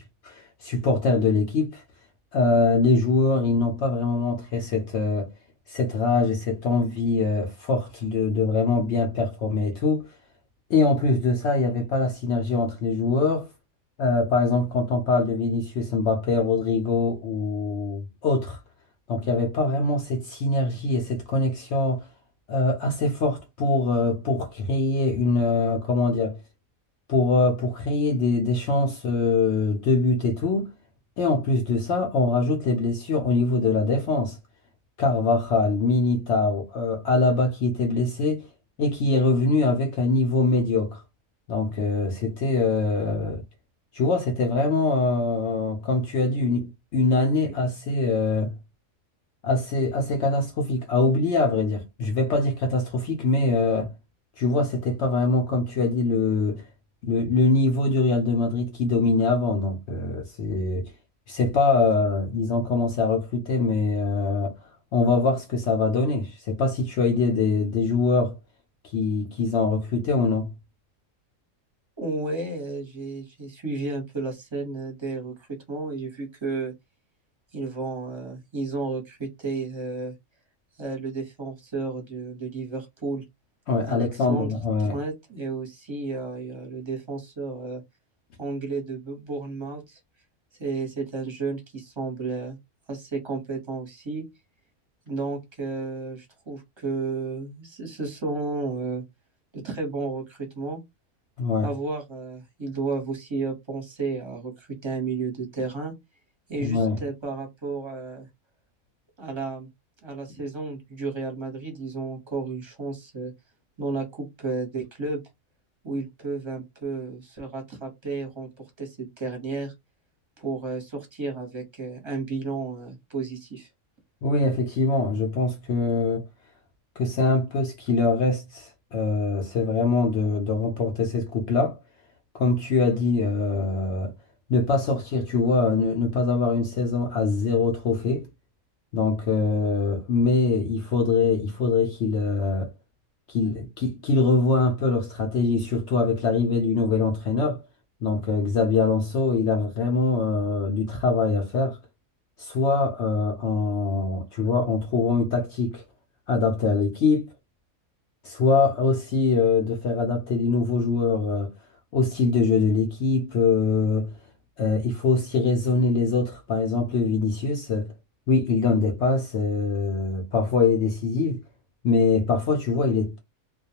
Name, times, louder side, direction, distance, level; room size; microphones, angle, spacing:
voice 1, 0.0-1.8 2.3-5.3 5.7-10.1 10.7-13.5 14.0-18.6 19.1-22.1 22.5-26.4 27.1-30.7 31.2-34.4 35.0-38.5 38.8-41.0 41.5-43.4 43.9-48.5 49.4-53.9 54.4-56.6 57.0-60.9 61.3-64.6 64.9-68.4 68.9-70.5 83.7-85.0 101.4-101.7 106.6-107.0 124.2-126.2 127.0-131.8 132.3-134.1 134.5-138.3 138.9-142.7 143.3-147.6 148.0-151.8 152.4-155.8 156.3-157.3 158.2-161.5 161.9-164.1 164.6-167.9 168.3-171.4 171.8-173.2, left 3 dB, 65° left, 0.7 m, -23 dB
voice 2, 72.0-76.7 77.5-80.1 80.8-83.2 83.9-84.5 84.8-87.8 88.4-90.0 90.6-92.6 92.9-94.2 95.1-99.0 99.5-100.8 101.6-105.9 106.5-108.3 109.2-109.7 110.0-113.3 113.8-115.2 115.8-119.7 120.4-123.7, right 3 dB, 25° right, 0.8 m, -32 dB
2.3 x 2.2 x 2.7 m
omnidirectional pair, 1.5 m